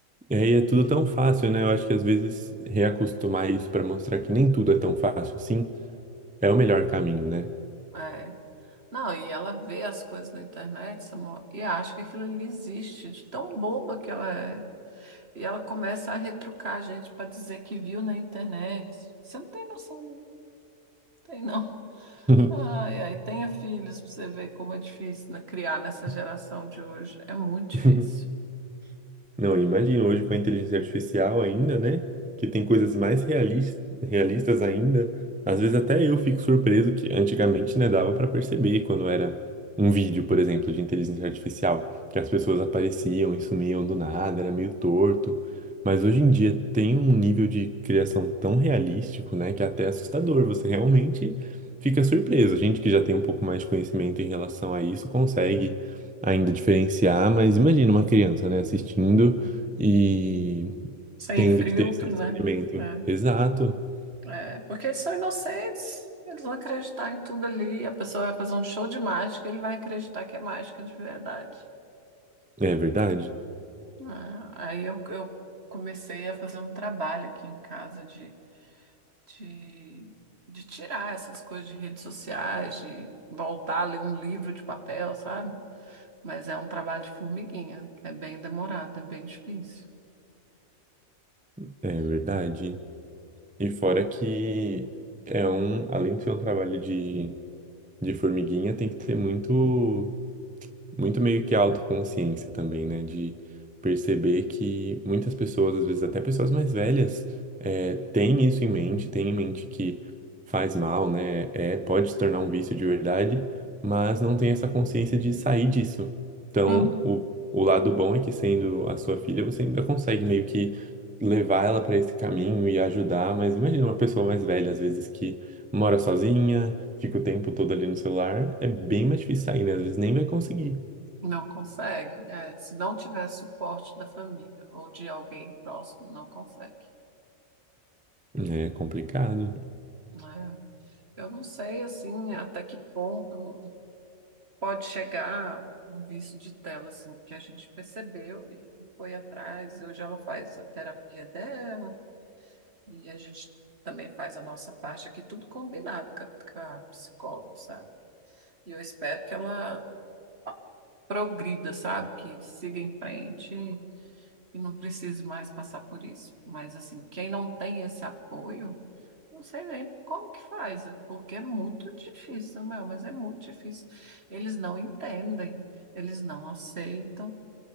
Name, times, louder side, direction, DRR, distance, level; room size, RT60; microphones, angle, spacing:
voice 1, 0.3-5.7 6.4-7.5 22.3-22.6 27.7-28.1 29.4-32.1 32.4-33.7 34.0-35.1 35.5-39.4 39.8-45.4 45.8-51.4 51.8-55.8 56.2-59.5 59.8-60.9 61.4-61.9 62.4-63.8 72.6-73.3 91.6-92.8 93.6-94.9 95.3-97.3 98.0-100.1 101.0-103.4 103.8-107.2 107.6-110.0 110.5-113.4 113.8-116.1 116.5-117.2 117.5-120.9 121.2-125.4 125.7-130.8 138.3-139.6, right 1 dB, 10° right, 10 dB, 0.5 m, -24 dB
voice 2, 7.9-8.3 8.9-14.7 14.9-20.2 21.3-28.0 61.2-62.4 62.8-63.1 64.2-71.6 74.0-75.3 75.7-78.3 79.3-80.1 80.5-89.8 116.7-117.0 131.2-136.7 140.1-140.6 141.2-143.7 144.6-148.6 149.0-151.9 152.9-153.5 153.9-156.3 156.5-157.9 158.7-159.9 160.5-160.6 161.1-163.8 164.5-168.8 169.3-175.7 175.9-177.4, right 2 dB, 50° right, 6 dB, 2.1 m, -34 dB
29.5 x 24.0 x 5.3 m, 2.9 s
omnidirectional pair, 1.5 m